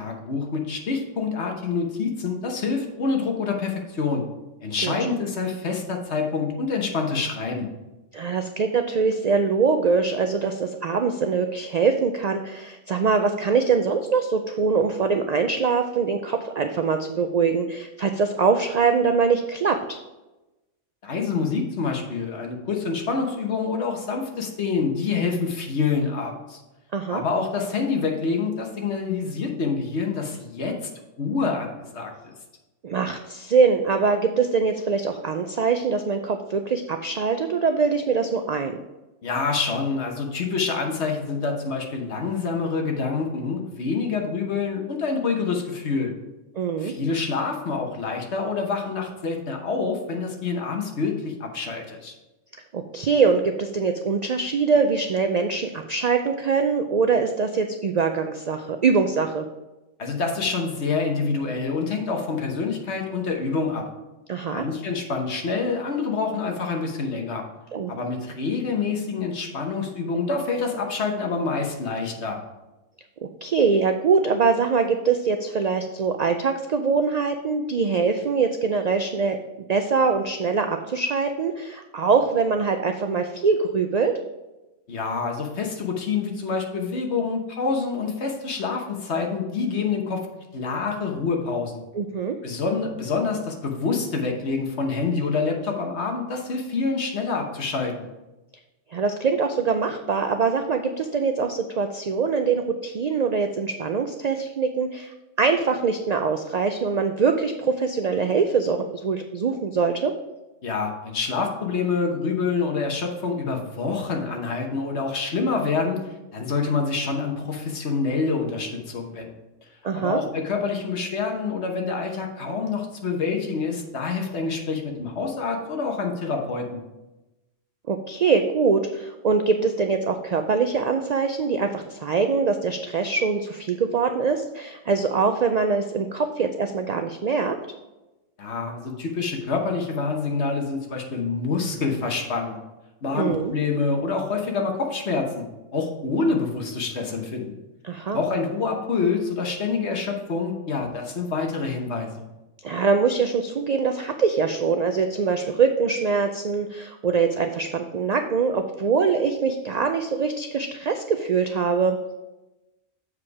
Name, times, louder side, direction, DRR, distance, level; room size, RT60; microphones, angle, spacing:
voice 1, 0.0-4.2 4.6-7.7 21.0-26.6 27.1-30.9 31.2-32.3 39.2-46.1 46.8-52.1 60.0-63.8 64.5-67.4 67.9-72.4 84.9-90.2 90.5-91.8 92.4-98.1 110.6-116.1 116.3-119.4 119.9-126.8 138.4-142.6 143.0-145.4 145.7-147.6 148.1-152.2, left 4 dB, 65° left, 2 dB, 1.4 m, -27 dB
voice 2, 8.1-20.0 26.9-27.2 32.8-38.8 46.6-46.9 52.7-59.5 64.3-64.6 67.7-67.9 73.2-79.4 79.7-84.1 91.9-92.4 98.9-110.1 119.8-120.2 127.9-137.6 143.1-143.5 147.8-148.2 152.6-162.1, right 5 dB, 80° right, 6 dB, 0.3 m, -23 dB
7.5 x 4.9 x 4.7 m, 1.0 s
omnidirectional pair, 1.3 m